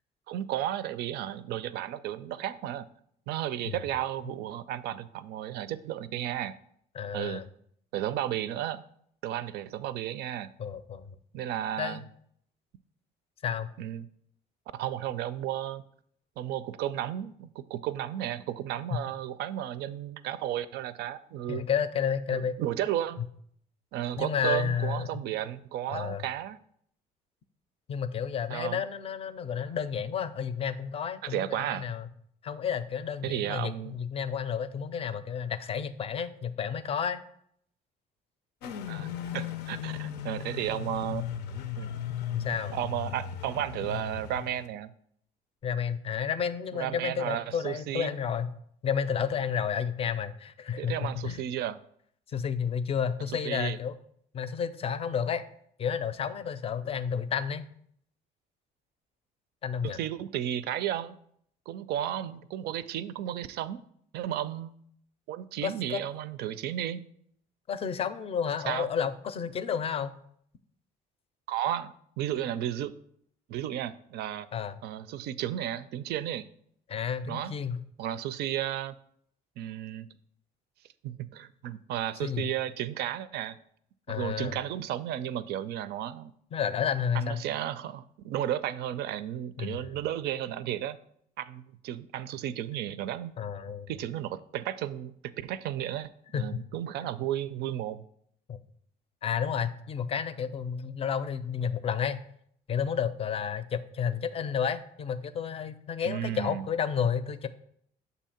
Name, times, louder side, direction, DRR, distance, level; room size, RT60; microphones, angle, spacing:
voice 1, 0.3-2.9 3.3-6.6 7.1-7.4 7.9-8.8 9.2-10.5 11.3-12.0 13.8-14.1 14.7-15.8 16.4-21.6 22.3-23.2 23.9-26.6 28.5-28.8 31.2-31.9 33.2-34.0 38.9-39.1 39.3-41.3 41.8-41.9 42.7-44.9 46.8-48.1 50.8-51.8 53.3-53.8 59.8-61.2 61.7-63.8 64.1-64.7 65.3-67.0 68.7-68.9 71.5-72.9 73.5-74.5 74.8-76.5 77.3-77.5 78.0-78.9 79.6-80.1 81.0-83.6 84.1-86.3 87.1-91.0 91.4-93.3 93.9-98.0 106.0-106.7, right 11 dB, 75° right, 14 dB, 0.4 m, -33 dB
voice 2, 6.9-7.4 10.6-11.1 11.8-12.1 13.4-13.7 21.5-22.6 24.2-25.1 25.9-26.2 27.9-32.1 32.4-37.2 42.3-42.7 45.6-48.5 48.8-51.4 52.3-54.0 54.3-55.4 55.8-57.7 59.6-60.0 65.6-66.0 67.7-70.1 74.5-74.7 76.9-77.8 82.2-82.5 84.1-84.5 86.5-87.4 89.6-90.0 93.4-94.0 96.3-96.6 98.5-98.6 99.2-102.2 102.7-107.5, left 7 dB, 35° left, 12 dB, 0.4 m, -31 dB
sound 1, 38.6-44.7, left 9 dB, 90° left, 0.5 m, -37 dB
6.9 x 2.7 x 5.6 m, 0.67 s
cardioid pair, 110°, 17 cm